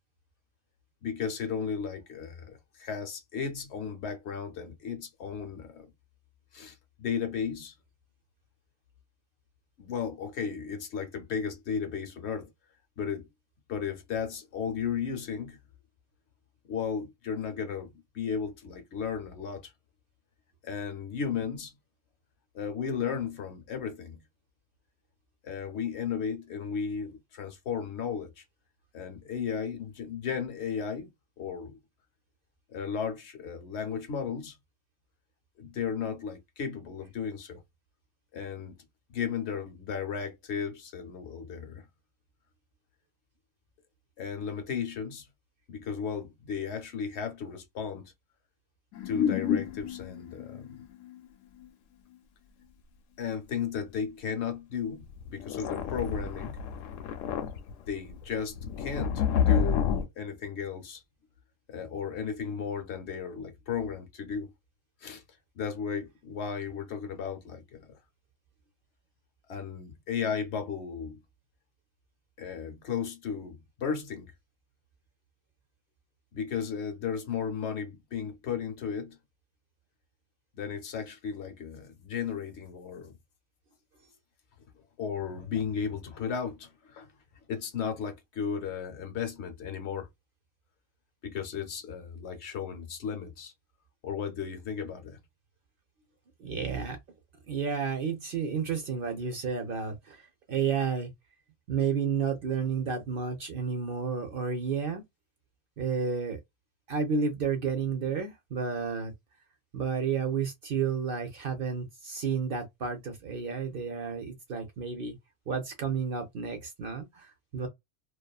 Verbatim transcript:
because it only like uh, has its own background and its own uh, database. Well, okay, it's like the biggest database on earth, but it but if that's all you're using, well, you're not gonna be able to like learn a lot. And humans, uh, we learn from everything. Uh, we innovate and we transform knowledge. And A I, Gen A I, or uh, large uh, language models, they're not like capable of doing so. And given their directives and well their and limitations, because well they actually have to respond to directives and um, and things that they cannot do because of their programming. They just can't do anything else uh, or anything more than they are like programmed to do. That's why why we're talking about like uh, an A I bubble uh, close to bursting because uh, there's more money being put into it than it's actually like uh, generating or or being able to put out. It's not like a good uh, investment anymore because it's uh, like showing its limits. Or what do you think about that? Yeah, yeah, it's interesting what you say about A I maybe not learning that much anymore, or yeah, uh, I believe they're getting there, but but yeah, we still like haven't seen that part of A I. They are, it's like maybe what's coming up next, no?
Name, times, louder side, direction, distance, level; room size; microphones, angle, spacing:
voice 1, 1.0-5.9 6.5-7.7 9.8-12.5 13.0-13.3 13.7-15.6 16.7-19.7 20.6-21.7 22.5-24.2 25.4-28.4 28.9-31.1 31.4-31.7 32.7-34.6 35.6-37.6 38.3-38.8 39.1-41.9 44.2-45.3 45.7-48.1 49.0-50.8 53.2-56.6 57.9-61.0 61.7-64.5 65.0-65.2 65.6-68.0 69.5-71.2 72.4-74.3 76.3-79.2 80.5-83.1 85.0-87.1 87.5-90.1 91.2-93.5 94.0-95.2, left 6 dB, 65° left, 0.9 m, -35 dB
sound 1, 48.9-51.3 51.6-51.7 55.0-60.0, left 8 dB, 90° left, 1.0 m, -30 dB
voice 2, 96.4-97.0 97.5-100.2 100.5-101.1 101.7-105.0 105.8-106.4 106.9-109.1 109.7-115.2 115.5-117.7, right 6 dB, 55° right, 0.7 m, -31 dB
2.5 x 2.3 x 2.2 m
omnidirectional pair, 1.3 m